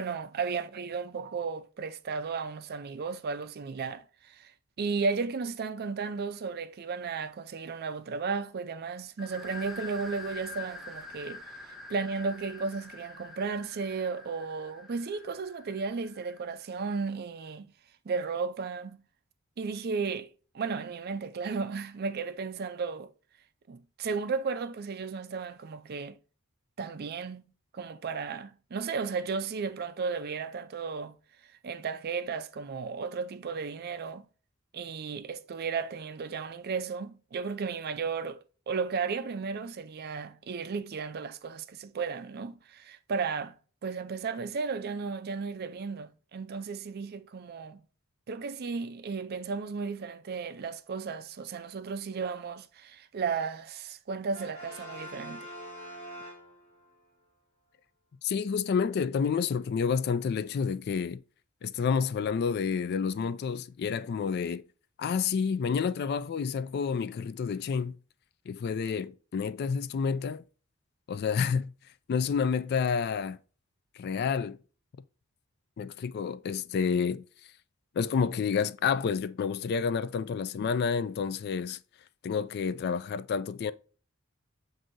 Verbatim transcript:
Bueno, había pedido un poco prestado a unos amigos o algo similar. Y ayer que nos estaban contando sobre que iban a conseguir un nuevo trabajo y demás, me sorprendió que luego, luego ya estaban como que planeando qué cosas querían comprarse o pues sí, cosas materiales de decoración y de ropa. Y dije, bueno, en mi mente, claro, me quedé pensando, según recuerdo, pues ellos no estaban como que tan bien como para, no sé, o sea, yo si de pronto debiera tanto en tarjetas como otro tipo de dinero y estuviera teniendo ya un ingreso, yo creo que mi mayor, o lo que haría primero sería ir liquidando las cosas que se puedan, ¿no? Para, pues, empezar de cero, ya no, ya no ir debiendo. Entonces sí dije como, creo que sí eh, pensamos muy diferente las cosas, o sea, nosotros sí llevamos las cuentas de la casa muy diferente. Sí, justamente, también me sorprendió bastante el hecho de que estábamos hablando de, de los montos y era como de, ah, sí, mañana trabajo y saco mi carrito de Chain. Y fue de, ¿neta, esa es tu meta? O sea, no es una meta real. Me explico, este, no es como que digas, ah, pues yo- me gustaría ganar tanto a la semana, entonces tengo que trabajar tanto tiempo.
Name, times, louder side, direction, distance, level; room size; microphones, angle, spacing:
voice 1, 0.0-4.5 4.8-11.4 11.9-17.7 18.1-19.0 19.6-20.3 20.5-23.1 23.7-26.2 26.8-27.4 27.7-31.2 31.6-34.3 34.7-43.5 43.8-47.8 48.3-55.5, right 5 dB, 50° right, 0.4 m, -34 dB
sound 1, 9.2-16.7, left 3 dB, ahead, 0.7 m, -46 dB
Brass instrument, 54.3-57.0, equal, 30° left, 2.4 m, -44 dB
voice 2, 58.2-61.2 61.6-64.6 65.0-67.9 68.5-70.4 71.1-71.7 72.1-73.4 74.0-74.6 75.8-77.2 78.0-81.8 82.2-83.7, left 6 dB, 50° left, 0.3 m, -29 dB
7.5 x 2.6 x 2.6 m
head